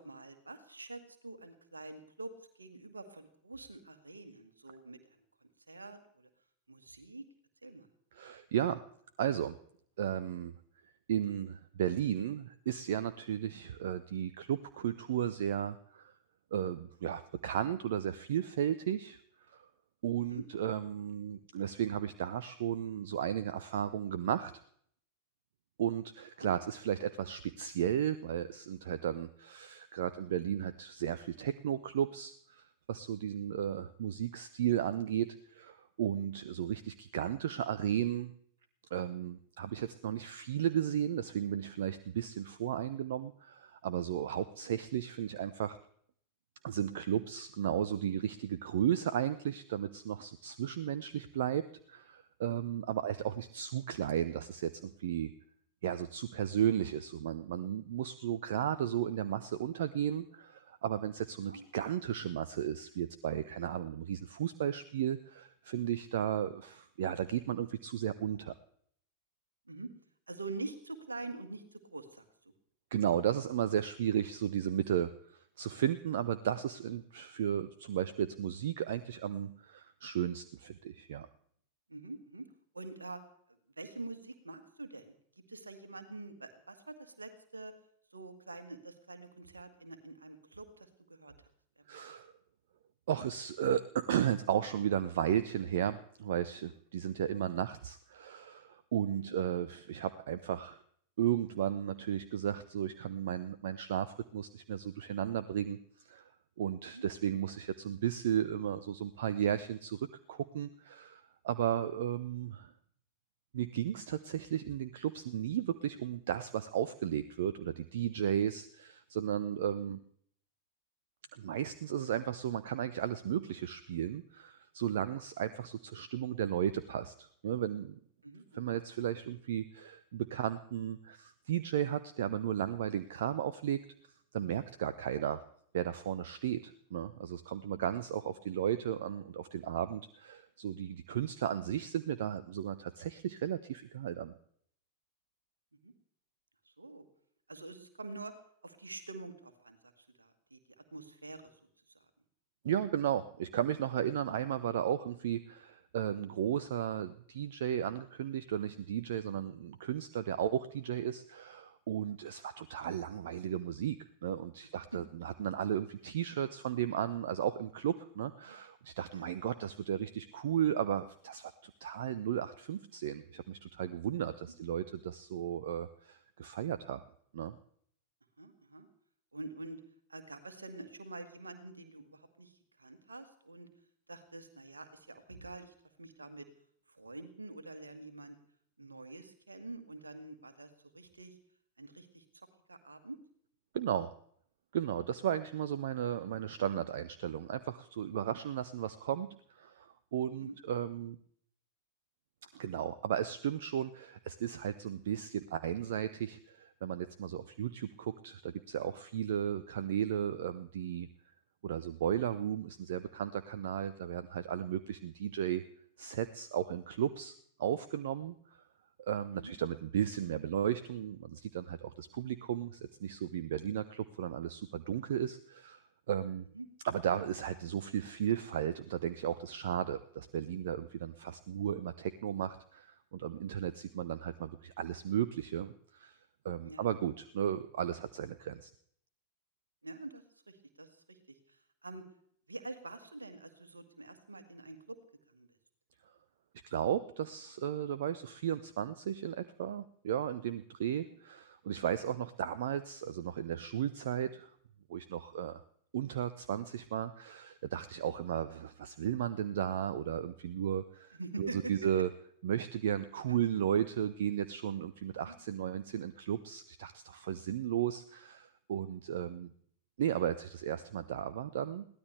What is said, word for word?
Mal, was schätzt du an kleinen Clubs gegenüber von großen Arenen, so mit einem Konzert oder Musik? Erzähl mal. Ja, also, ähm, in Berlin ist ja natürlich, äh, die Clubkultur sehr, äh, ja, bekannt oder sehr vielfältig und, Mhm. ähm, deswegen habe ich da schon so einige Erfahrungen gemacht. Und klar, es ist vielleicht etwas speziell, weil es sind halt dann grad in Berlin halt sehr viel Techno-Clubs, was so diesen, äh, Musikstil angeht. Und so richtig gigantische Arenen, ähm, habe ich jetzt noch nicht viele gesehen, deswegen bin ich vielleicht 'n bisschen voreingenommen. Aber so hauptsächlich finde ich einfach, sind Clubs genauso die richtige Größe eigentlich, damit's noch so zwischenmenschlich bleibt, ähm, aber halt auch nicht zu klein, dass es jetzt irgendwie, ja, so zu persönlich ist. So man man muss so grade so in der Masse untergehen, aber wenn's jetzt so 'ne gigantische Masse ist, wie jetzt bei, keine Ahnung, 'nem riesen Fußballspiel, finde ich, da ja, da geht man irgendwie zu sehr unter. Mhm. Also, nicht zu klein und nicht zu groß, sagst du? Genau, das ist immer sehr schwierig, so diese Mitte zu finden, aber das ist in für zum Beispiel jetzt Musik eigentlich am schönsten, finde ich, ja. Mhm, mhm. Und, äh, welche Musik magst du denn? Gibt es da jemanden wa was war das letzte so kleine das kleine Konzert in in einem Club, das du gehört hast? Wer war das? Och, ist, äh, jetzt auch schon wieder 'n Weilchen her, weil ich die sind ja immer nachts. Und, äh, ich habe einfach irgendwann natürlich gesagt, so, ich kann meinen meinen Schlafrhythmus nicht mehr so durcheinander bringen. Und deswegen muss ich jetzt so 'n bisschen immer so so 'n paar Jährchen zurückgucken. Aber, ähm, mir ging's tatsächlich in den Clubs nie wirklich um das, was aufgelegt wird oder die DJs, sondern, ähm meistens ist es einfach so, man kann eigentlich alles Mögliche spielen, solang's einfach so zur Stimmung der Leute passt, ne? Wenn Mhm. wenn man jetzt vielleicht irgendwie 'n bekannten DJ hat, der aber nur langweiligen Kram auflegt, dann merkt gar keiner, wer da vorne steht, ne? Also, es kommt immer ganz auch auf die Leute an und auf den Abend. So die die Künstler an sich sind mir da sogar tatsächlich relativ egal dann. Mhm. Ach so. Also, es kommt nur auf die Stimmung drauf an, sagst du da, die die Atmosphäre sozusagen. Ja, genau. Ich kann mich noch erinnern, einmal war da auch irgendwie, äh, 'n großer DJ angekündigt oder nicht 'n DJ, sondern 'n Künstler, der auch DJ ist. Und es war total langweilige Musik, ne? Und ich dachte Mhm. hatten dann alle irgendwie T-Shirts von dem an, also auch im Club, ne? Und ich dachte: „Mein Gott, das wird ja richtig cool“, aber das war total null acht fünfzehn. Ich habe mich total gewundert, dass die Mhm. Leute das so, äh, gefeiert haben, ne? Aha, aha. Und und, äh, gab es denn schon mal jemanden, den du überhaupt nicht gekannt hast und dachtest: „Na ja, ist ja auch egal, ich treffe mich da mit Freunden oder lerne jemand Neues kennen“, und dann war das so richtig ein richtig zockiger Abend? Genau. Genau, das war eigentlich immer so meine meine Standardeinstellung. Einfach so überraschen lassen, was kommt und, Mhm. ähm genau. Aber es stimmt schon, es ist halt so 'n bisschen einseitig, wenn man jetzt mal so auf YouTube guckt. Da gibt's ja auch viele Kanäle, ähm, die oder so Boiler Room ist 'n sehr bekannter Kanal. Da werden halt alle möglichen DJ-Sets auch in Clubs aufgenommen. Ähm, natürlich Mhm. dann mit 'n bisschen mehr Beleuchtung. Man sieht dann halt auch das Publikum. Ist jetzt nicht so wie im Berliner Club, wo dann alles super dunkel ist. Ähm, Mhm. aber da ist halt so viel Vielfalt und da denke ich auch, das ist schade, dass Berlin da irgendwie dann fast nur immer Techno macht und am Internet sieht man dann halt mal wirklich alles Mögliche. Ähm, Ja, aber ja. gut, ne, alles hat seine Grenzen. Ja, das ist richtig, das ist richtig. Ähm, wie alt warst du denn, als du so zum ersten Mal in einen Club gegangen bist? Ich glaube, das äh, da war ich so vierundzwanzig in etwa, ja, in dem Dreh. Und ich weiß auch noch damals, also noch in der Schulzeit, wo ich noch, äh, unter zwanzig war, da dachte ich auch immer: „W was will man denn da?“ Oder irgendwie nur nur so diese möchtegern coolen Leute gehen jetzt schon irgendwie mit achtzehn, neunzehn in Clubs. Ich dachte: „Das ist doch voll sinnlos.“ Und, ähm, ne, aber als ich das erste Mal da war dann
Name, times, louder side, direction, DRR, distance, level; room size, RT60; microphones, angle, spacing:
voice 1, 0.0-5.0 5.4-6.3 6.7-7.2 7.6-7.9 20.2-20.4 26.4-26.5 44.6-44.7 61.4-61.7 69.7-69.9 70.3-72.2 81.9-82.5 82.7-83.2 83.8-85.1 85.5-87.7 88.1-91.4 91.9-92.0 99.1-99.4 106.9-107.0 119.8-119.9 128.2-128.7 145.8-145.9 146.7-147.1 147.5-148.3 148.6-151.5 166.4-166.5 168.5-168.6 169.1-169.3 178.4-178.9 179.3-179.8 180.1-183.7 184.1-186.5 186.9-188.4 188.8-191.3 191.8-192.2 192.7-193.2 200.3-200.5 219.3-219.5 226.5-226.7 236.6-237.0 239.8-242.0 242.5-245.0 245.3-245.5 250.9-251.2 261.1-261.7 263.3-263.4 265.2-265.4, right 2 dB, 80° right, 8 dB, 1.8 m, -46 dB
voice 2, 8.1-8.8 9.2-9.6 10.0-10.5 11.1-16.1 16.5-19.2 19.5-19.6 20.0-24.5 25.8-38.3 38.9-45.8 46.6-55.3 55.8-68.5 72.9-81.3 91.9-92.3 93.1-100.8 101.2-105.8 106.1-106.3 106.6-112.7 113.5-120.0 121.3-128.0 128.5-133.8 134.3-135.4 135.7-144.3 152.6-177.0 177.3-177.6 193.7-194.1 194.7-201.2 202.5-211.1 211.6-215.6 216.0-218.3 219.0-226.4 226.8-236.2 236.4-238.7 246.6-254.5 254.9-255.6 255.9-262.1 262.4-269.5 270.0-271.8, right 10 dB, 60° right, 13 dB, 0.6 m, -34 dB
22.0 x 16.5 x 3.3 m, 0.63 s
figure-of-eight pair, 90°, 0 cm